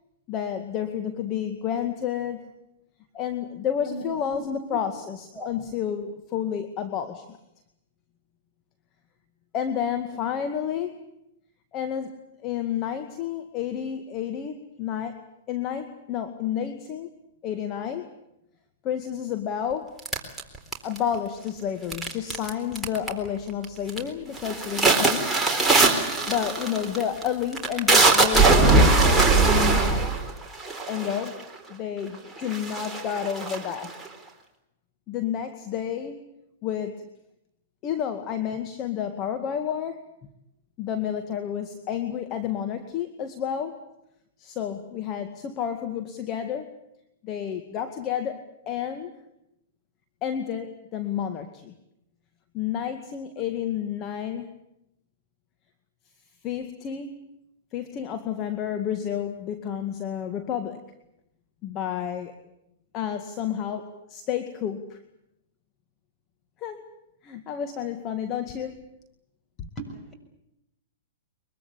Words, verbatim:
that their freedom could be granted, and there was a few laws in the process until fully abolishment. And then finally, and as in nineteen eighty, eighty-nine, in nine, no, in eighteen eighty-nine, Princess Isabel abolished the slavery. She signed the abolition of slavery because she was a queen. But you know, the elite and the and no, they did not got over that. The next day, with you know, I mentioned the Paraguay War. The military was angry at the monarchy as well. So we had two powerful groups together. They got together and ended the monarchy. nineteen eighty-nine, fifty, fifteenth of November, Brazil becomes a republic by uh, somehow state coup. I always find it funny, don't you?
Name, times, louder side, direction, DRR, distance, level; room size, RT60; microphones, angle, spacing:
voice 1, 0.3-2.5 3.1-7.4 9.5-11.0 11.7-12.2 12.4-17.1 17.4-18.1 18.8-20.0 20.8-25.3 26.3-30.1 30.9-31.4 31.7-34.0 35.1-36.2 36.6-37.1 37.8-40.1 40.8-43.8 44.4-46.7 47.2-49.2 50.2-51.7 52.5-54.5 56.4-57.2 57.7-60.8 61.6-62.4 62.9-65.0 66.6-66.9 67.2-68.8 69.6-69.7, left 9 dB, 35° left, 8 dB, 2.1 m, -30 dB
voice 2, 3.8-4.4 4.7-4.8 5.3-5.5 69.8-70.1, right 3 dB, 15° left, 4 dB, 7.1 m, -37 dB
sound 1, 20.1-21.2 21.9-22.5 22.8-23.3 23.6-24.0 24.4-31.4 32.1-32.2 32.5-34.1, right 3 dB, 5° right, 4.0 m, -21 dB
23.5 x 22.5 x 8.6 m, 0.82 s
hypercardioid pair, 125°, 0 cm